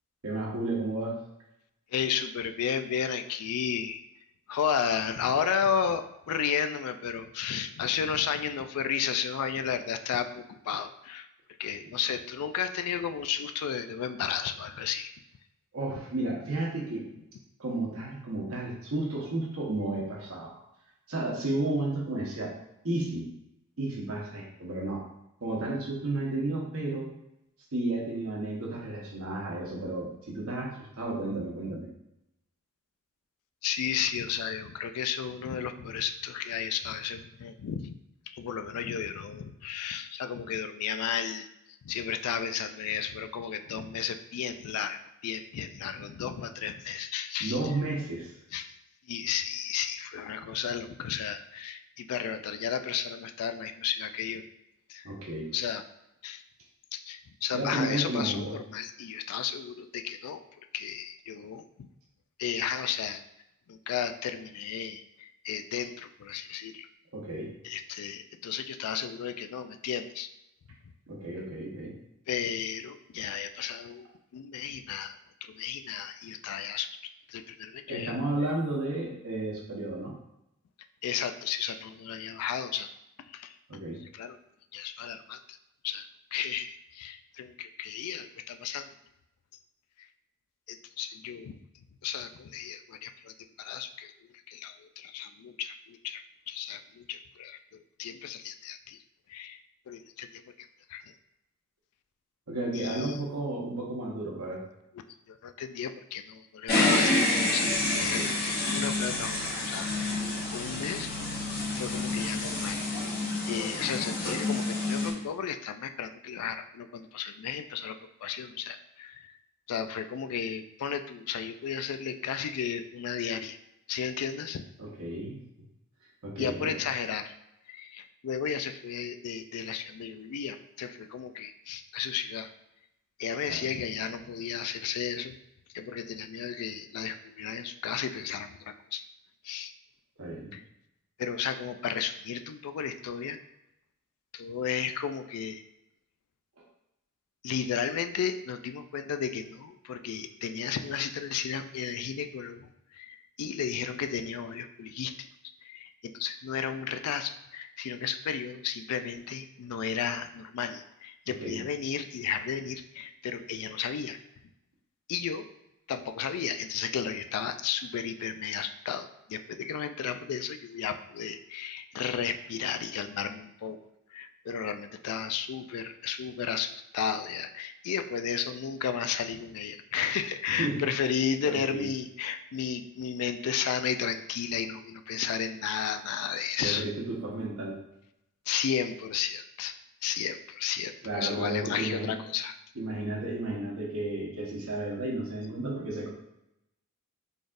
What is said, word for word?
¿Qué más, Julio? ¿Cómo vas? Hey, súper bien, bien aquí. Joder, ahora riéndome, pero hace unos años no fue risa, hace unos años la verdad estaba preocupado. Porque, no sé, tú nunca has tenido como un susto de, de un embarazo o algo así. Oh, mira, fíjate que como tal, como tal, susto, susto, no he pasado. O sea, sí hubo momentos como decía, y sí, y si pasa esto, pero no. Como tal, susto no he tenido, pero sí he tenido anécdotas relacionadas a eso. Pero si tú estás asustado, cuéntame, cuéntame. Sí, sí, o sea, yo creo que eso es uno de los peores sustos que hay, o sea, a veces uno, o por lo menos yo, yo no, o sea, como que dormía mal, siempre estaba pensando en eso, fueron como que dos meses bien largos, bien, bien largos, dos para tres meses. Dos meses. Y sí, sí, fue una cosa loca, o sea, y para arrebatar ya la persona no estaba en la misma ciudad que yo. Ok. O sea, o sea, Era ajá, eso pasó como, normal y yo estaba seguro de que no, porque yo, eh, ajá, o sea, nunca terminé eh, dentro, por así decirlo. ok, Este, entonces yo estaba seguro de que no, ¿me entiendes? ok, ok, ok. Pero ya había pasado un mes y nada, otro mes y nada, y yo estaba ya asustado. Desde el primer mes yo ya, Estamos hablando de eh, su periodo, ¿no? exacto, sí, o sea, no, no lo había bajado, o sea, Ok, porque claro, ya eso es alarmante, ¿no? O sea, como que, como que, ok, algo está pasando, ¿no? Entonces yo, o sea, con ella, varias pruebas de embarazo, que una, que la otra, o sea, muchas, muchas, muchas, o sea, muchas pruebas, pero siempre salían negativas, pero yo no entendía por qué me daban. ok, ok. Habla un Y, poco, un poco más duro para ver. y yo no entendía por qué no, no levantaban, no salían negativas, una prueba tras otra, o sea, con un mes fue como que ya normal. Eh, o sea, sentía que como que no me preocupaba porque estábamos esperando que le bajara, pero cuando pasó el mes empezó la preocupación, o sea, o sea, fue como que, pone tú, o sea, yo podía hacerle casi que una diaria, ¿sí me entiendes? Ok, ok, Ya por ok. exagerar. Luego ya se fue de, de- de la ciudad donde yo vivía, se fue como que a su ciudad. Ella me decía que allá no podía hacerse eso, que porque tenía miedo de que la descubrieran en su casa y pensaran otra cosa. Está bien. Pero, o sea, como para resumirte un poco la historia, todo es como que literalmente nos dimos cuenta de que no, porque tenía una cita en el cine- en el ginecólogo y le dijeron que tenía ovarios poliquísticos. Entonces no era un retraso, sino que su periodo simplemente no era normal. Le Ok, podía venir y dejar de venir, pero ella no sabía. Y yo tampoco sabía. Entonces, claro, yo estaba súper, hiper, mega asustado. Después de que nos enteramos de eso, yo ya pude respirar y calmarme un poco. Pero realmente estaba súper, súper asustado ya. Y después de eso nunca más salí con ella. Preferí tener ok. mi, mi, mi mente sana y tranquila y no, y no pensar en nada, nada de eso. Preferiste tu paz mental. cien por ciento, cien por ciento. Claro, Eso vale claro, más porque que otra imagi- cosa. imagínate, imagínate que, que así sea verdad y no se den cuenta porque se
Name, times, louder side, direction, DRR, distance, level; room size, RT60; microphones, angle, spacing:
voice 1, 0.2-1.2 11.8-11.9 15.7-17.1 17.6-20.6 21.1-22.5 22.8-23.3 23.8-25.0 25.4-27.1 27.7-31.9 47.4-48.3 55.0-55.5 57.5-58.5 67.1-67.5 71.1-71.9 77.9-80.1 83.7-84.0 102.5-104.6 108.1-108.3 124.8-125.4 126.2-126.7 133.5-133.7 140.2-140.5 161.4-161.6 180.6-180.8 181.4-181.9 186.6-187.8 191.0-192.1 192.8-196.1, right 2 dB, 75° right, -2 dB, 1.0 m, -33 dB
voice 2, 1.9-4.0 4.5-11.3 11.6-15.1 33.6-38.0 38.3-41.5 41.8-47.6 48.5-48.8 49.1-54.4 54.9-55.1 55.5-55.8 56.2-56.4 56.9-60.4 60.7-61.9 62.4-63.2 63.7-66.9 67.6-70.3 72.3-74.1 74.3-78.2 81.0-82.9 83.3-83.6 84.1-84.4 84.7-85.6 85.8-88.9 90.7-91.6 92.0-94.1 94.5-99.0 99.3-99.6 99.9-101.0 102.7-103.2 105.4-110.2 110.5-111.1 111.7-112.8 113.4-119.3 119.7-123.6 123.9-124.7 126.4-127.3 127.7-132.5 133.2-135.4 135.7-138.6 138.9-139.1 139.4-139.7 140.5-140.6 141.2-143.4 144.3-145.6 147.4-155.3 155.6-164.2 165.1-165.4 165.9-173.8 174.1-186.8 188.5-189.7 190.0-192.5, left 8 dB, 90° left, 10 dB, 0.3 m, -33 dB
sound 1, 106.7-115.1, left 2 dB, 45° left, 1.0 m, -28 dB
4.1 x 3.4 x 2.5 m, 0.83 s
head